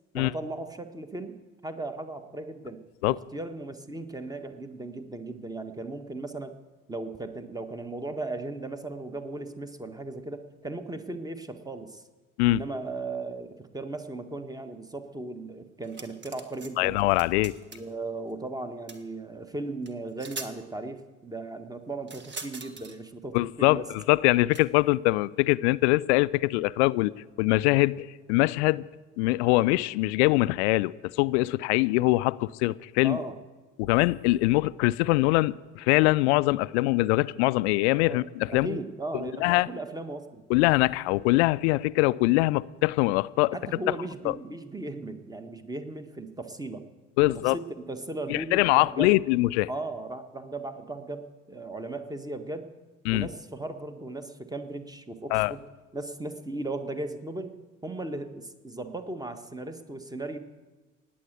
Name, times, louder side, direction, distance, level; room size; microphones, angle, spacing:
voice 1, 0.1-2.8 3.1-6.6 6.9-12.0 12.5-17.0 17.7-23.9 33.0-33.4 38.1-38.2 38.5-40.4 43.5-46.9 47.3-49.2 49.7-52.7 53.1-55.6 55.9-57.5 57.8-60.4, right 2 dB, 10° right, 1.5 m, -37 dB
sound 1, 15.8-16.7 17.0-17.9 18.9-19.0 19.9-20.0 20.2-20.5 22.1-23.0 24.5-24.6, right 4 dB, 30° right, 1.8 m, -41 dB
voice 2, 16.8-17.5 23.3-27.1 27.4-28.9 29.2-33.2 33.8-38.8 39.2-39.7 40.5-43.6 44.2-44.3 47.2-47.6 48.3-49.7 53.1-53.3 55.3-55.5, left 21 dB, 60° left, 0.5 m, -23 dB
18.5 x 8.0 x 8.1 m
figure-of-eight pair, 60°, 38 cm